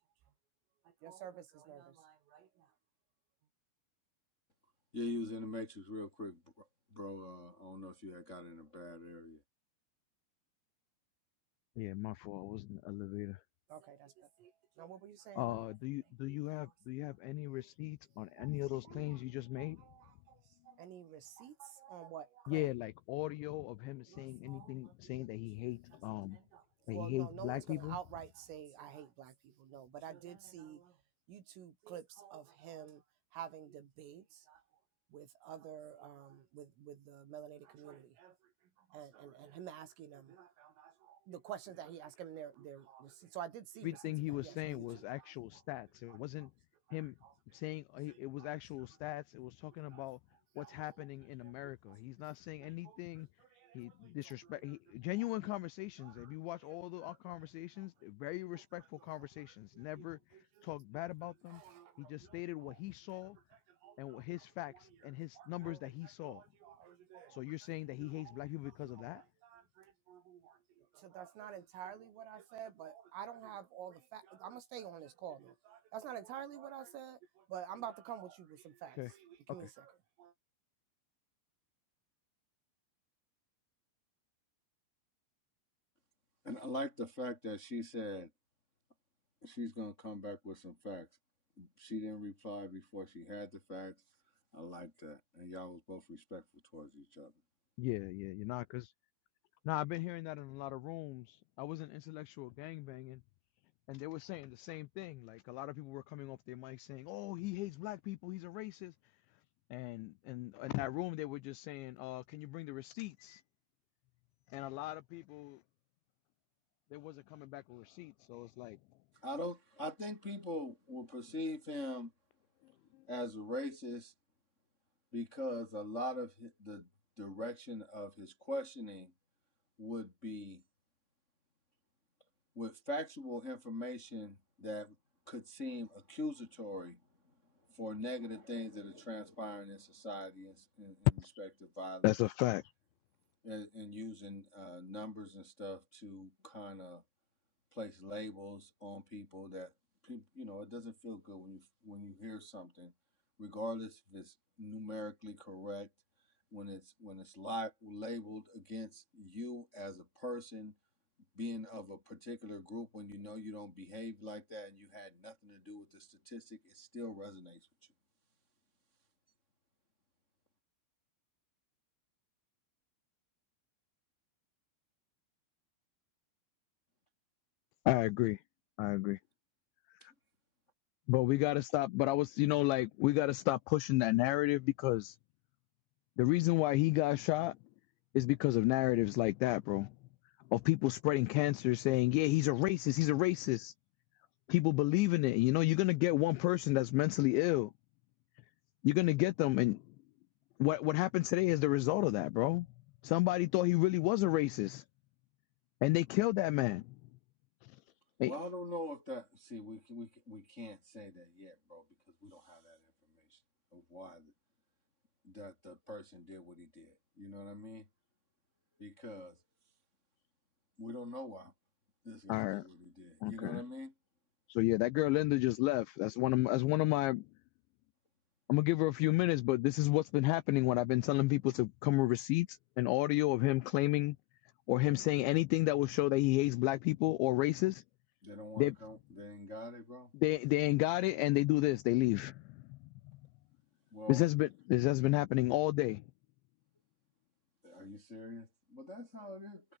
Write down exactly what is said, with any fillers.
Your service is nervous. Yeah, you was in the matrix real quick, bro. Uh, I don't know if you had got in a bad area. Yeah, my fault. I was in the elevator. Okay, that's better. Now, what were you saying? Uh, do you do you have do you have any receipts on any of those claims you just made? Any receipts on what? Yeah, like audio of him saying anything, saying that he hates um, that well, he hates no, no black people. Outright say I hate black people, no. But I did see YouTube clips of him having debates with other um with with the melanated community, and and, and him asking them the questions that he asked him in their their receipts. So I did see everything he was saying was actual stats. It wasn't him saying it was actual stats. It was talking about what's happening in America. He's not saying anything he disrespect he, genuine conversations. If you watch all the conversations, very respectful conversations, never talk bad about them. He just stated what he saw and his facts and his numbers that he saw. So you're saying that he hates black people because of that? So that's not entirely what I said, but I don't have all the facts. I'm gonna stay on this call though. That's not entirely what I said, but I'm about to come with you with some facts. Okay. Give okay. me a second. And I like the fact that she said she's going to come back with some facts. She didn't reply before she had the facts. I like that. And y'all was both respectful towards each other. Yeah, yeah, you're not, because now nah, I've been hearing that in a lot of rooms. I was in intellectual gangbanging, and they were saying the same thing. Like, a lot of people were coming off their mic saying, oh, he hates black people, he's a racist. And, and in that room, they were just saying, uh, can you bring the receipts? And a lot of people... they wasn't coming back with receipts, so it's like I don't. I think people will perceive him as a racist because a lot of his, the direction of his questioning would be with factual information that could seem accusatory for negative things that are transpiring in society in, in, in respect to violence. That's a fact. And, and using uh, numbers and stuff to kind of place labels on people that people, you know, it doesn't feel good when you when you hear something, regardless if it's numerically correct, when it's when it's li- labeled against you as a person, being of a particular group, when you know you don't behave like that and you had nothing to do with the statistic, it still resonates with you. I agree. I agree. But we got to stop. But I was, you know, like, we got to stop pushing that narrative, because the reason why he got shot is because of narratives like that, bro. Of people spreading cancer saying, yeah, he's a racist. He's a racist. People believe in it. You know, you're going to get one person that's mentally ill. You're going to get them. And what, what happened today is the result of that, bro. Somebody thought he really was a racist, and they killed that man. Well, I don't know if that. See, we can, we can, we can't say that yet, bro, because we don't have that information of why the, that the person did what he did. You know what I mean? Because we don't know why this guy right. did what he did. You okay. know what I mean? So yeah, that girl Linda just left. That's one of my, that's one of my. I'm gonna give her a few minutes, but this is what's been happening when I've been telling people to come with receipts and audio of him claiming or him saying anything that will show that he hates black people or racist. They don't want they, to come. They ain't got it, bro. They they ain't got it, and they do this. They leave. Well, this has been this has been happening all day. Are you serious? But that's how it is.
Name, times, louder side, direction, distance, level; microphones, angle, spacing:
voice 1, 0.9-2.7 13.7-15.7 16.0-16.7 17.0-17.2 18.4-19.2 19.6-22.8 24.1-26.0 26.3-31.0 31.3-33.0 33.3-34.6 35.1-45.8 46.1-46.5 46.9-47.6 48.1-48.9 49.7-52.3 52.6-54.8 55.1-55.5 56.0-57.9 58.3-80.3, right 10 dB, 85° right, 5.5 m, -51 dB
voice 2, 4.9-9.4 86.4-88.3 89.4-91.1 91.6-93.9 94.5-96.4 96.7-97.3 119.2-122.1 123.1-124.1 125.1-126.9 127.2-129.1 129.8-130.6 132.5-134.9 135.3-137.0 137.7-141.1 141.4-142.1 143.4-147.0 147.7-149.7 150.0-152.9 153.4-155.9 156.5-160.7 161.3-167.7 208.2-211.8 212.2-212.8 213.3-213.4 213.7-214.3 215.2-217.9 218.8-219.4 220.8-221.5 222.0-223.9 238.2-240.1 243.9-244.2 247.6-249.8, left 1 dB, 30° left, 1.3 m, -44 dB
voice 3, 11.8-13.4 15.4-19.8 22.5-26.4 26.9-28.0 44.0-46.5 46.9-47.1 47.5-50.2 50.6-53.3 53.8-60.2 60.6-61.6 62.0-63.4 64.0-64.7 65.0-66.4 67.4-69.2 79.0-79.1 97.8-98.9 99.7-103.2 103.9-108.9 109.7-113.4 114.5-115.6 116.9-118.8 141.2-141.3 142.0-142.6 177.9-178.4 178.8-179.2 180.0-180.1 181.1-185.2 186.2-187.6 188.1-190.0 190.5-193.7 194.5-197.7 198.8-199.8 200.6-202.7 203.0-204.8 205.8-207.0 207.6-207.7 208.2-208.4 222.3-222.6 223.2-223.6 224.5-227.3 228.5-234.2 234.7-237.8 238.6-238.8 240.1-242.8 244.1-246.0, left 20 dB, 85° left, 2.6 m, -33 dB
omnidirectional pair, 5.8 m